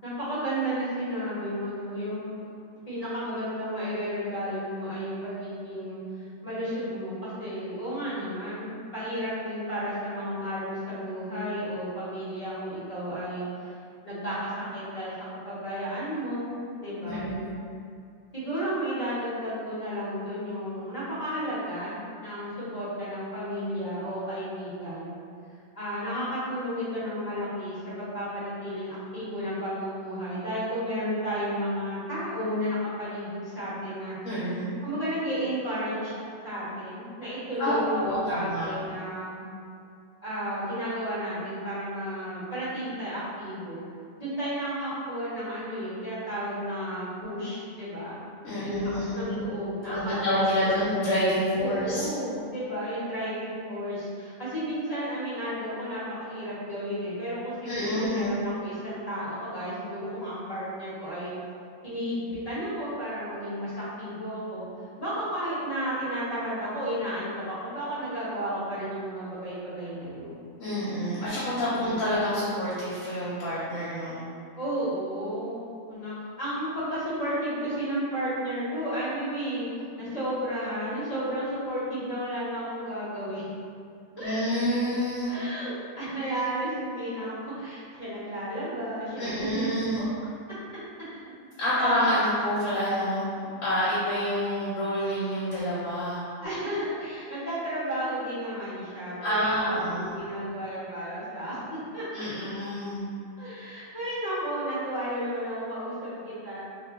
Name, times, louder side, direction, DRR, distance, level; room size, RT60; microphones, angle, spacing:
voice 1, 0.0-2.5 2.9-13.7 14.0-15.1 15.4-17.3 18.3-25.1 25.8-34.1 34.8-36.1 36.4-39.4 40.2-43.8 44.2-48.2 48.6-50.8 51.6-61.3 61.8-64.7 65.0-70.5 71.7-72.0 74.6-79.7 80.0-83.5 84.2-84.4 85.3-90.0 91.7-92.0 96.4-102.0 103.4-106.6, equal, 35° left, -11 dB, 0.8 m, -33 dB
voice 2, 17.0-17.5 34.2-34.7 37.6-38.7 48.4-49.2 49.9-52.1 57.7-58.3 70.6-74.2 84.2-85.3 89.2-90.0 91.6-93.3 93.6-96.3 99.2-100.2 102.1-103.0, equal, 80° left, -10 dB, 1.1 m, -28 dB
2.6 x 2.2 x 3.5 m, 2.4 s
omnidirectional pair, 1.4 m